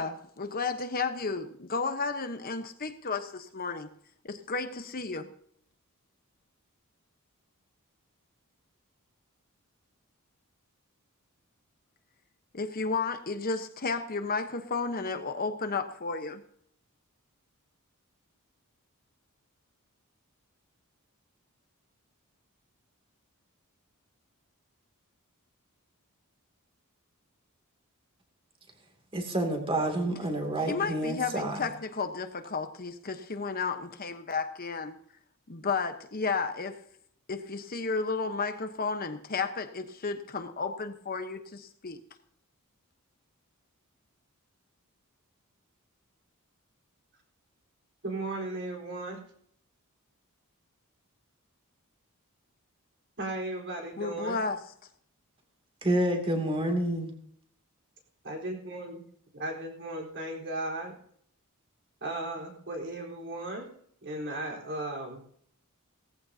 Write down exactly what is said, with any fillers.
We're glad to have you. Go ahead and, and speak to us this morning. It's great to see you. If you want, you just tap your microphone and it will open up for you. It's on the bottom, on the right hand side. She might be having side. technical difficulties because she went out and came back in. But yeah, if if you see your little microphone and tap it, it should come open for you to speak. Good morning, everyone. How everybody doing? We're blessed. Good. Good morning. I just want I just want to thank God uh, for everyone, and I um,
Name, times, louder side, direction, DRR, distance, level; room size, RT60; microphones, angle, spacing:
voice 1, 0.0-3.9 4.2-5.3 12.5-16.4 30.7-35.0 35.5-36.8 37.3-42.0 54.0-54.6, left 4 dB, 45° left, 7 dB, 1.1 m, -33 dB
voice 2, 29.1-31.7 55.8-57.1, right 1 dB, 25° right, 4 dB, 2.6 m, -29 dB
voice 3, 48.0-49.2 53.2-54.4 58.2-59.0 59.3-61.0 62.0-63.7 64.0-65.2, right 2 dB, 55° right, 0 dB, 4.1 m, -36 dB
18.0 x 14.5 x 2.8 m, 0.64 s
head